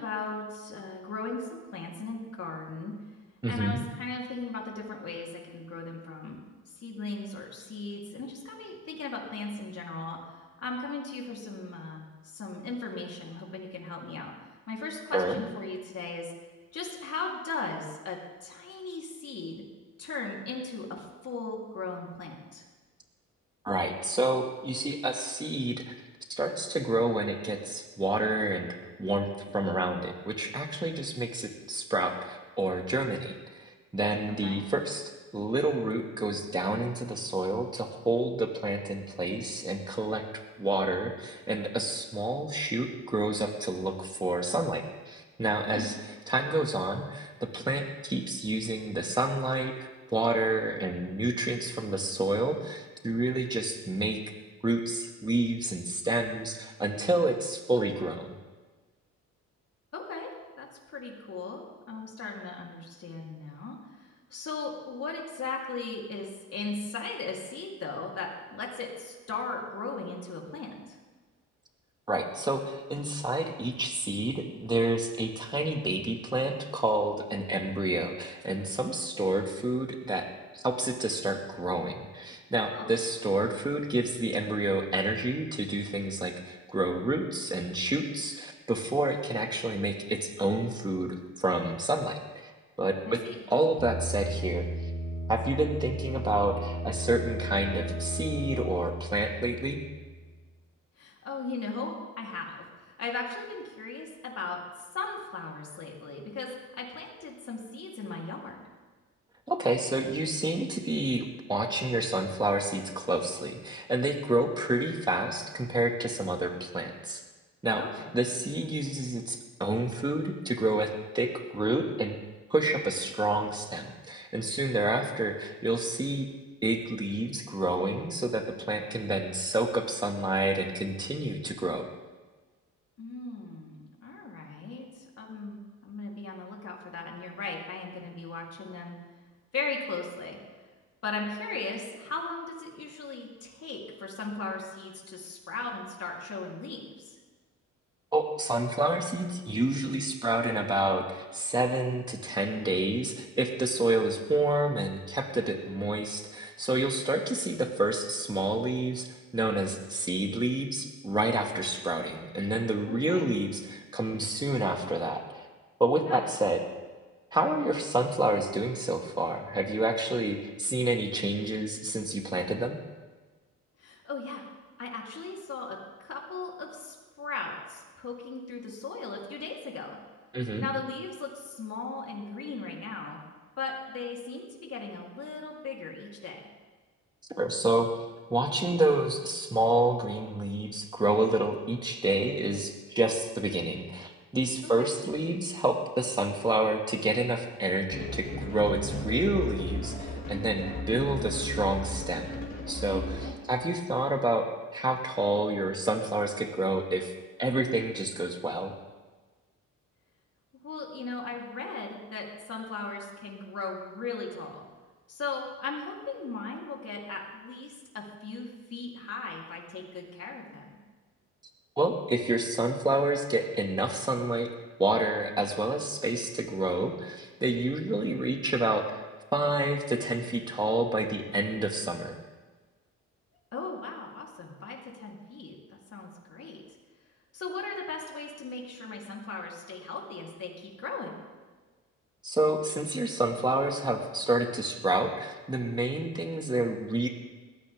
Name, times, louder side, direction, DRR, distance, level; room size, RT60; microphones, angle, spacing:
voice 1, 0.0-2.9 3.5-6.4 6.8-14.3 14.7-16.3 16.7-19.6 20.0-22.7 34.3-34.6 45.7-45.9 59.9-60.3 60.6-71.0 82.7-82.9 93.0-93.5 101.0-104.6 104.9-108.6 117.8-118.1 133.0-139.0 139.5-140.4 141.0-147.2 162.9-163.3 166.1-166.3 173.8-174.5 174.8-180.0 180.6-183.2 183.6-186.4 194.6-194.9 203.2-203.3 210.5-214.6 215.1-220.8 233.5-236.6 237.3-241.1, left 4 dB, 55° left, -1 dB, 3.9 m, -38 dB
voice 2, 3.4-3.8 15.1-15.4 23.6-26.0 26.3-45.9 46.3-54.2 54.6-58.3 72.1-80.3 80.5-92.5 92.8-93.2 93.5-94.9 95.3-99.8 109.5-117.2 117.6-117.8 118.1-122.2 122.5-126.3 126.6-131.9 148.1-165.5 165.8-166.6 167.3-172.8 180.3-180.7 187.3-187.9 188.3-202.4 202.7-204.5 204.7-207.1 207.4-208.7 221.8-224.5 224.8-229.0 229.3-232.2 242.2-247.1, right 2 dB, 15° right, 3 dB, 2.3 m, -29 dB
sound 1, 93.8-100.4, right 1 dB, 65° right, 3.8 m, -35 dB
sound 2, 197.9-203.4, left 1 dB, 30° left, 5.9 m, -35 dB
20.5 x 15.5 x 3.8 m, 1.3 s
cardioid pair, 90°, 30 cm